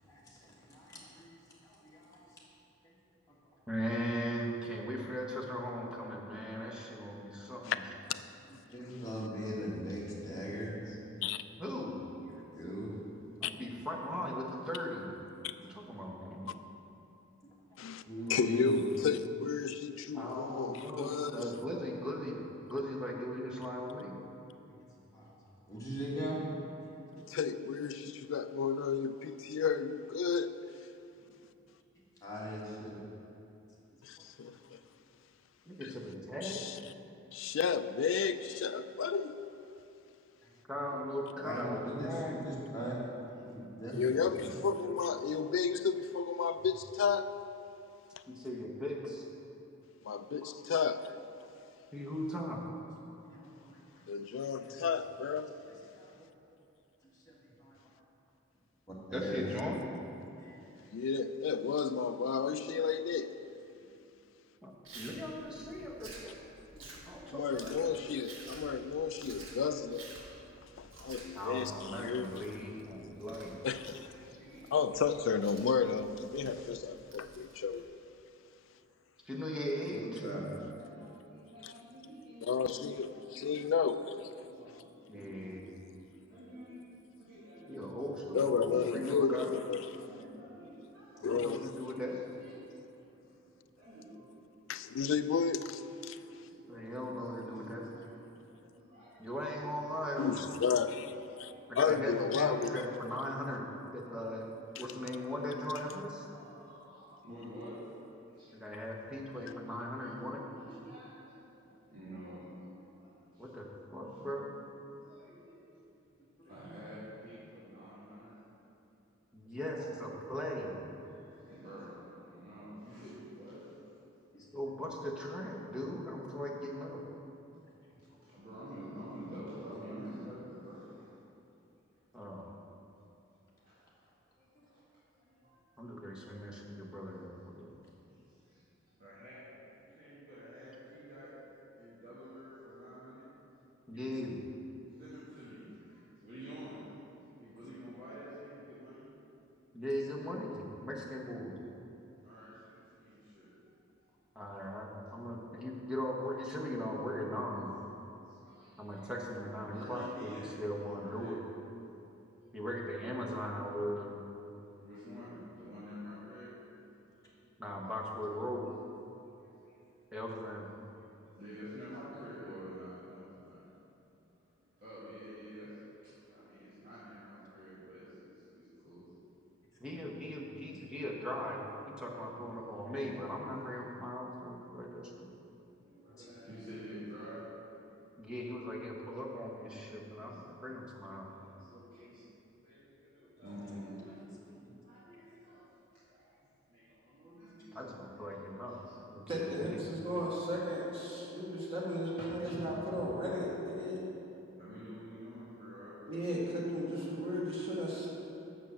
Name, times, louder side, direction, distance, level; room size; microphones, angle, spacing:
voice 1, 0.1-2.3 2.8-3.0 3.3-3.4 8.7-11.0 12.2-12.9 17.7-18.8 25.1-25.4 25.7-26.4 26.8-27.1 31.1-31.2 32.2-33.0 34.4-34.5 40.4-40.5 40.9-41.0 41.4-43.0 43.3-44.5 53.2-54.0 54.3-54.5 55.0-55.1 55.6-56.2 57.1-57.8 58.9-59.4 60.4-60.9 63.8-63.9 66.7-67.0 79.9-80.4 91.8-91.9 96.1-96.2 98.0-98.1 116.4-116.5 124.3-124.5 134.5-134.6 186.2-186.3 194.5-194.7, equal, 15° left, 1.7 m, -42 dB
voice 2, 3.7-7.8 11.6-12.0 13.4-15.1 15.6-16.5 20.1-24.2 35.7-36.6 40.7-42.5 48.3-49.3 50.4-50.7 51.9-52.6 59.1-59.8 64.6-66.4 67.0-67.8 71.3-73.6 79.2-80.2 85.1-85.8 87.7-89.5 91.2-92.2 96.7-97.9 99.2-100.5 101.7-103.6 103.9-104.5 104.8-106.2 108.5-110.4 113.4-114.5 119.3-120.8 124.4-127.0 132.1-132.5 135.8-137.7 143.9-144.4 149.7-151.5 154.3-157.7 158.8-160.3 160.6-161.4 162.5-164.2 167.6-168.7 170.1-170.7 179.8-181.6 181.9-185.3 188.2-191.3 197.7-199.8, equal, 5° right, 1.1 m, -39 dB
voice 3, 18.3-21.5 27.3-30.5 34.0-34.8 35.8-35.9 36.4-36.8 37.3-39.4 43.9-47.3 50.0-51.1 54.1-55.5 60.9-63.4 67.3-70.1 70.8-72.4 73.6-74.1 74.7-77.9 82.4-84.1 88.3-89.9 91.2-91.7 94.7-96.2 100.2-101.1 101.4-102.8, left 6 dB, 70° left, 0.3 m, -32 dB
Chewing mastication, 64.8-77.9, right 2 dB, 85° right, 1.4 m, -53 dB
voice 4, 73.0-73.4 73.7-75.0 80.2-84.1 84.4-88.0 88.3-88.9 89.5-94.5 96.1-97.9 98.3-99.3 100.0-100.2 101.0-101.6 104.0-104.3 104.7-105.4 106.3-107.8 108.3-108.7 109.0-109.1 109.3-110.2 110.5-113.5 114.1-114.2 114.9-115.7 116.4-118.3 121.0-124.1 127.6-127.7 128.0-131.1 132.2-132.5 133.6-134.8 135.2-136.3 137.1-137.2 138.1-138.6 138.9-141.3 141.8-143.2 144.9-146.8 147.2-149.0 152.2-153.5 154.0-154.1 158.1-159.1 159.6-161.4 162.4-162.5 164.8-166.5 167.0-167.2 169.4-170.0 170.9-173.6 174.3-179.1 179.7-179.9 182.7-183.0 183.2-183.3 183.7-183.8 185.8-187.4 188.2-188.3 190.1-190.4 191.2-192.2 192.5-194.3 194.8-195.7 196.1-196.4 196.7-198.9 202.2-203.0 204.5-206.5 206.9-207.2, equal, 45° right, 2.1 m, -50 dB
voice 5, 199.3-204.0 206.0-208.1, equal, 25° right, 1.7 m, -36 dB
6.4 x 6.4 x 7.2 m
head